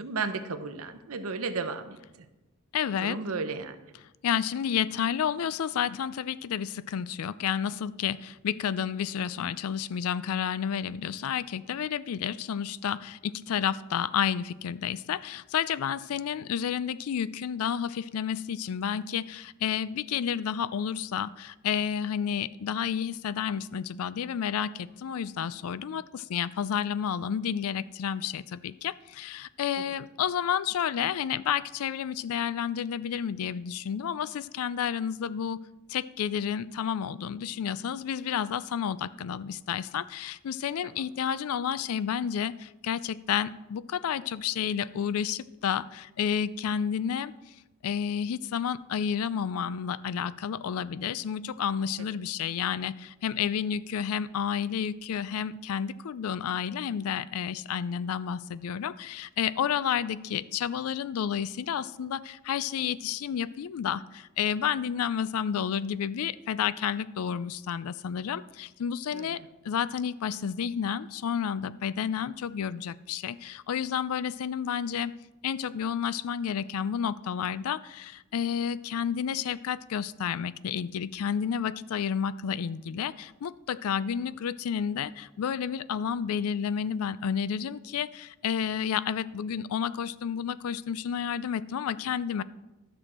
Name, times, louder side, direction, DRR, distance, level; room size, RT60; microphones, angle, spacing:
voice 1, 0.0-2.0 3.0-3.8 40.8-40.9 69.1-69.4, right 4 dB, 70° right, 9 dB, 0.8 m, -34 dB
voice 2, 2.7-3.2 4.2-35.6 35.9-47.3 47.8-75.1 75.4-92.4, left 8 dB, 70° left, 18 dB, 0.4 m, -31 dB
12.5 x 6.3 x 4.3 m, 1.0 s
head